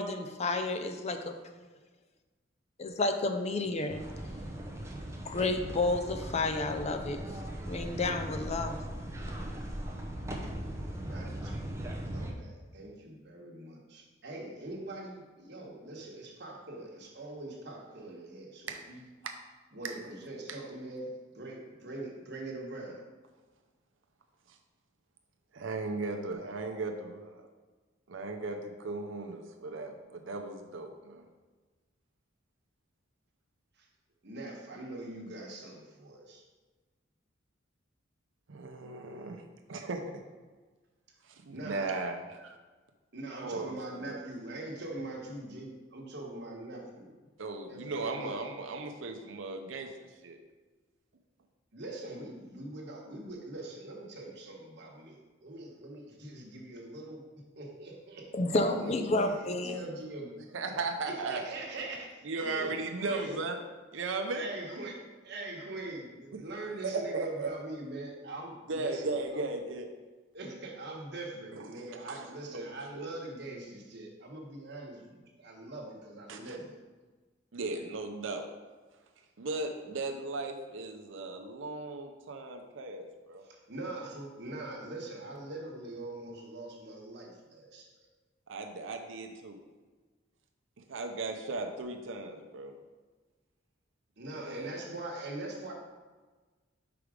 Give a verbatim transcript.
than fire. It's like a it's like a meteor. Great balls of fire. I love it. Rain down with love. Thank you very much. Hey, anybody, yo, listen, it's popcorn. It's always popcorn in here. So if you want to present something, man, bring bring it bring it around. I ain't got the I ain't got the I ain't got the kahunas for that, but that was dope, man. Neff, I know you got something for us. Mm. Nah. Nah. Nah, I'm oh. talking about nephew. I ain't talking about you, G. I'm talking about nephew. Oh, you know, I'm I'm I'm gonna say some uh, gangster shit. Listen, we we would not we would listen. Let me tell you something about me. Let me let me just give you a little. Don't be grumpy. You already know, son. You know what I mean? Hey, Queen. Hey, Queen. Learn this nigga about me, man. I'm yeah, yeah, yeah, yeah. I'm different, nigga. I listen. I love the gangster shit. I'm gonna be honest with you. I love it because I live it. Yeah, no doubt. But that life is a long time past, bro. Nah, for, nah. Listen, I literally almost lost my life last night. I, I did too. I got shot three times, bro. Nah, and that's why. And that's why.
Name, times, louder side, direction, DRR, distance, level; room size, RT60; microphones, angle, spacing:
voice 1, 0.0-1.2 2.8-4.1 5.3-7.2 7.7-8.8 58.3-59.8, left 2 dB, 35° left, 6 dB, 0.5 m, -30 dB
sound 1, 3.9-12.3, right 1 dB, 15° right, 0.7 m, -39 dB
voice 2, 11.1-11.7 12.0-19.0 19.7-23.0 33.8-33.9 34.2-36.4 41.5-41.9 43.1-47.1 47.7-48.4 51.7-57.3 57.6-59.0 59.6-60.3 61.0-63.4 64.3-65.0 65.2-69.4 70.3-76.7 83.4-88.1 94.2-95.7, right 2 dB, 60° right, -1 dB, 1.3 m, -42 dB
voice 3, 25.5-27.5 28.1-31.2 38.5-39.4 39.7-40.2 41.2-42.6 43.4-43.8 44.1-44.2 47.4-49.9 50.2-50.4 60.5-61.4 62.2-63.6 63.9-64.5 66.3-66.4 66.8-67.5 68.7-69.9 71.5-71.8 72.1-72.3 72.5-73.1 76.3-76.6 77.5-78.5 79.4-83.4 88.5-89.6 90.9-92.7 94.3-94.8, right 3 dB, 80° right, 4 dB, 0.6 m, -37 dB
4.9 x 4.9 x 5.0 m, 1.3 s
head